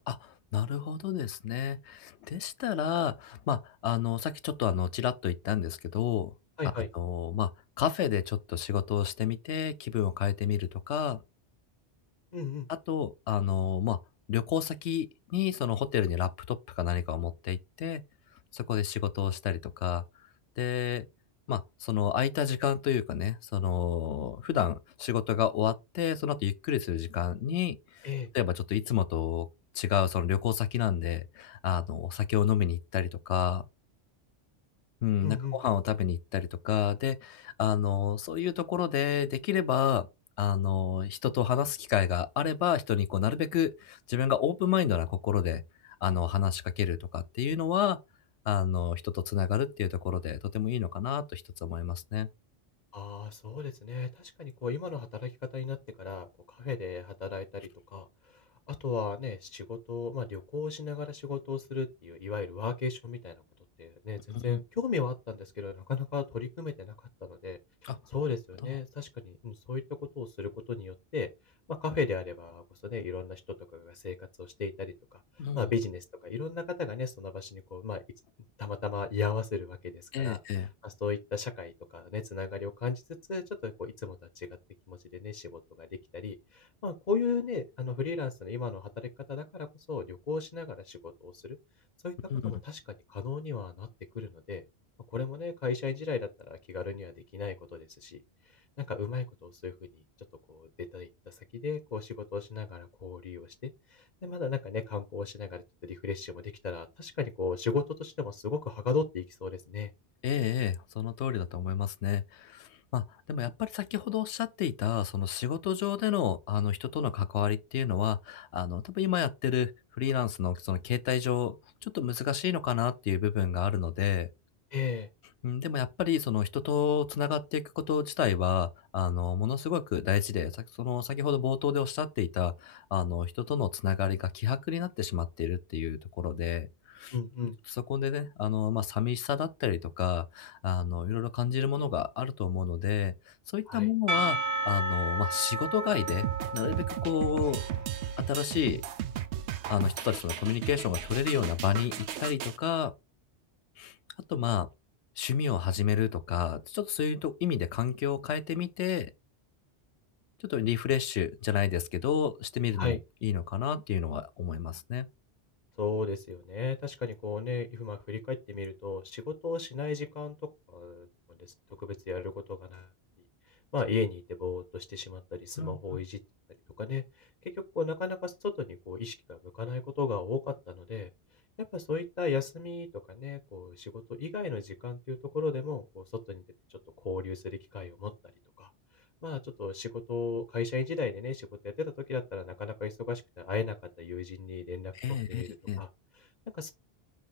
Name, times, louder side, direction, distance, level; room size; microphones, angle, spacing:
voice 1, 0.1-6.3 6.8-7.5 7.8-11.2 12.9-14.0 14.3-18.0 18.5-20.0 20.6-21.1 21.5-28.1 28.3-29.5 29.7-33.6 35.0-40.1 40.4-48.0 48.5-52.3 64.3-64.6 67.8-68.0 68.6-68.8 75.4-75.7 80.1-80.7 92.3-92.5 110.2-119.7 120.0-121.6 121.8-124.3 125.4-137.2 137.7-144.4 144.6-146.3 146.5-147.6 148.3-148.8 149.7-152.9 153.8-153.9 154.3-154.7 155.2-159.1 160.4-165.1 175.6-175.8 194.9-195.8, left 9 dB, 90° left, 0.9 m, -30 dB
voice 2, 6.6-6.9 12.3-12.7 28.0-28.3 35.2-35.6 52.9-63.4 63.8-66.9 67.2-69.8 70.2-71.3 71.7-73.4 73.7-75.2 75.5-78.0 78.6-80.4 80.8-83.0 83.3-84.5 84.9-91.6 92.0-92.1 92.4-92.8 93.1-93.9 94.1-94.6 95.1-98.2 98.5-100.0 100.5-109.9 124.7-125.1 137.1-137.6 143.7-143.9 162.8-163.0 165.8-170.4 170.7-172.9 173.7-176.2 176.8-177.3 177.7-181.1 181.6-186.4 187.0-188.1 188.6-188.7 189.2-194.9 195.3-195.9 196.2-196.3 196.5-196.7, left 5 dB, 45° left, 0.8 m, -35 dB
Percussion / Church bell, 144.1-149.1, right 2 dB, 20° right, 0.6 m, -34 dB
sound 1, 146.1-152.6, right 11 dB, 90° right, 0.9 m, -35 dB
5.5 x 3.4 x 5.5 m
omnidirectional pair, 1.1 m